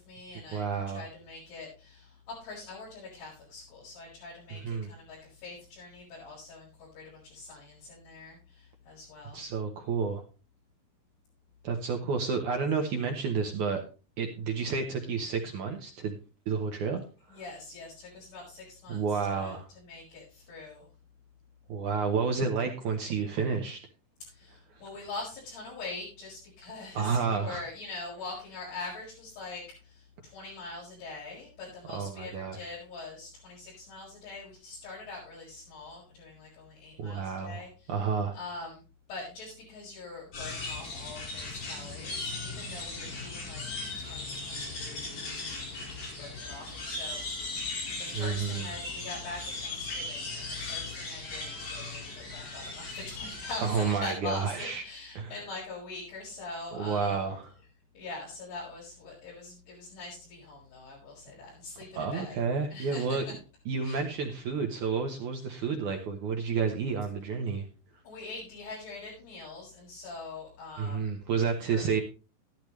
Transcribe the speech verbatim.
me, and I, I Wow. tried to make it a person. I worked at a Catholic school, so I tried to make it Mhm. kind of like a faith journey, but also incorporate a bunch of science in there as That's well. so cool. That's so cool. So I don't know if you mentioned this, but it did you say it took you six months to do the whole trail? Yes, yes, took us about six months to Wow. to make it through. Wow. What was it like once you finished? Well, we lost a ton of weight just because we Ah, were, you know, walking. Our average was like twenty miles a day, but the oh most we my ever gosh. did was twenty-six miles a day. We started out really small, doing like only eight miles a day. Wow. Uh-huh. Um, but just because you're burning off all of those calories, even though we were eating like tons and tons of food, we just was burning it off. And so the first thing Hmm. I we got back at Thanksgiving, and the first thing I did was literally put back on about the twenty pounds Oh that I my had lost in gosh. in like a week or so. Um, Wow. yeah, so that was what it was. It was nice to be home, though. I will say that, and sleep in a bed. Okay. Yeah, well, you mentioned food. So what was what was the food like? Like, what did you guys eat on the journey? We ate dehydrated meals, and so um, Hmm. Was that to we're say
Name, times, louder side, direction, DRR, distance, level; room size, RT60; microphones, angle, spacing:
voice 1, 0.0-9.4 17.3-19.6 19.8-20.9 24.3-38.0 38.3-38.8 39.1-43.7 44.0-47.7 48.0-57.2 57.9-62.4 62.7-63.3 63.8-64.0 68.0-71.1 71.7-71.8, left 3 dB, 75° left, -7 dB, 7.5 m, -43 dB
voice 2, 0.5-1.1 4.5-4.9 9.3-10.2 11.6-13.8 14.2-16.2 16.5-17.0 17.3-17.4 18.9-19.7 21.7-23.8 27.0-27.6 31.9-32.7 37.0-37.6 37.9-38.4 48.1-48.7 53.6-54.8 55.2-55.3 56.7-57.5 61.9-63.3 63.7-67.7 70.8-72.0, right 5 dB, 65° right, 3 dB, 2.0 m, -30 dB
sound 1, 40.3-54.0, left 3 dB, 60° left, 6.8 m, -38 dB
13.5 x 12.0 x 3.2 m, 0.33 s
omnidirectional pair, 4.7 m